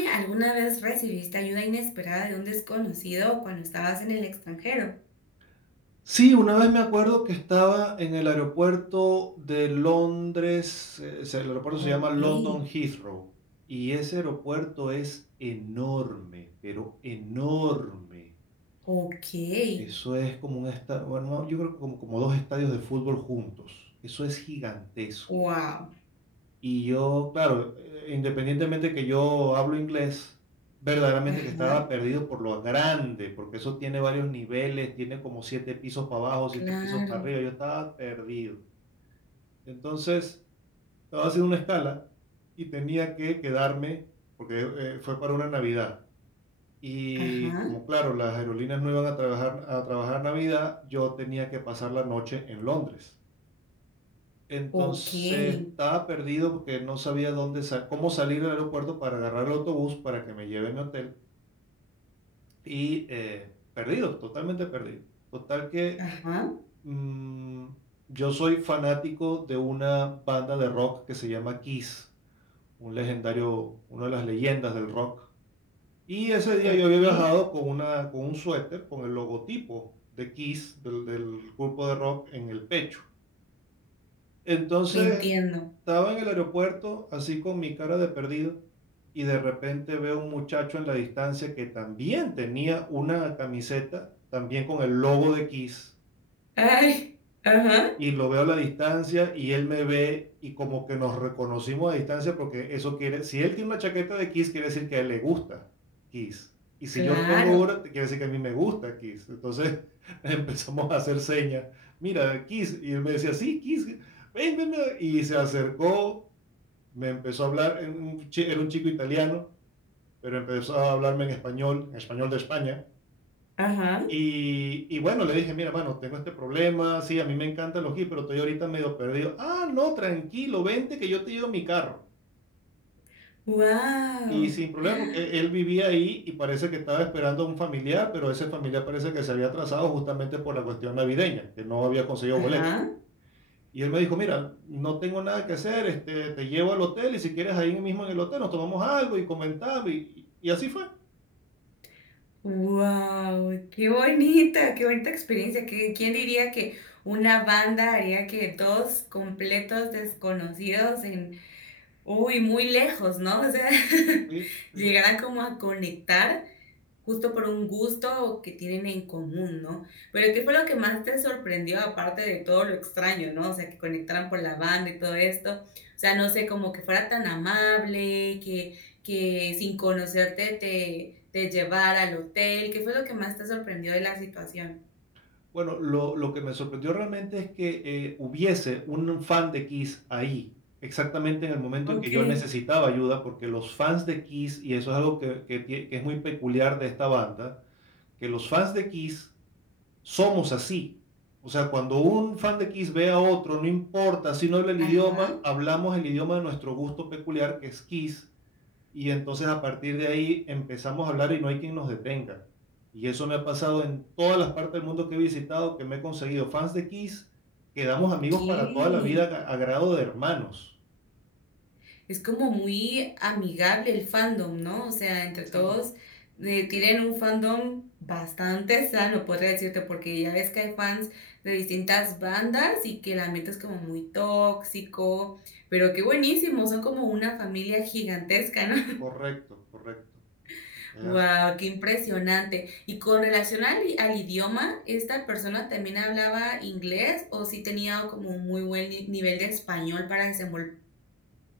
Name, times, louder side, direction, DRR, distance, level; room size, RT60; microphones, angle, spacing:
voice 1, 0.0-4.9 11.8-12.6 18.9-19.9 25.3-25.9 31.3-31.8 36.6-37.3 47.2-47.7 54.7-55.7 66.0-66.5 76.6-77.2 84.9-85.6 96.6-97.0 97.4-97.9 106.9-107.6 123.6-124.1 133.5-134.5 134.8-135.2 142.4-142.9 152.4-161.8 162.1-166.4 167.1-175.6 176.0-181.0 181.3-184.7 191.9-192.4 204.8-205.3 218.0-219.2 222.1-235.3 235.7-239.0 240.5-250.7, left 3 dB, 65° left, 6 dB, 0.9 m, -26 dB
voice 2, 6.1-13.2 13.7-18.3 19.8-25.3 26.6-30.3 30.8-38.6 39.7-40.3 41.1-42.0 42.6-44.0 44.5-45.9 46.8-53.1 54.5-61.1 62.7-63.5 63.8-65.0 65.5-65.9 66.8-67.7 68.1-72.0 72.8-75.1 76.1-79.8 80.2-83.0 84.5-85.2 85.9-88.6 89.1-94.1 94.3-95.9 98.0-100.2 100.6-105.6 106.1-106.5 106.8-109.7 110.0-116.1 116.9-119.4 120.2-122.8 124.1-132.0 134.3-142.6 143.7-150.9 164.3-164.4 164.7-164.8 185.5-190.4 190.9-197.5 198.2-199.3 200.1-200.9 201.4-208.2 208.9-212.4 212.9-217.2 217.8-220.7 225.5-225.7 239.0-239.3 239.8-239.9 240.9-241.2, right 1 dB, 30° right, 4 dB, 0.7 m, -28 dB
5.2 x 2.1 x 4.3 m, 0.36 s
head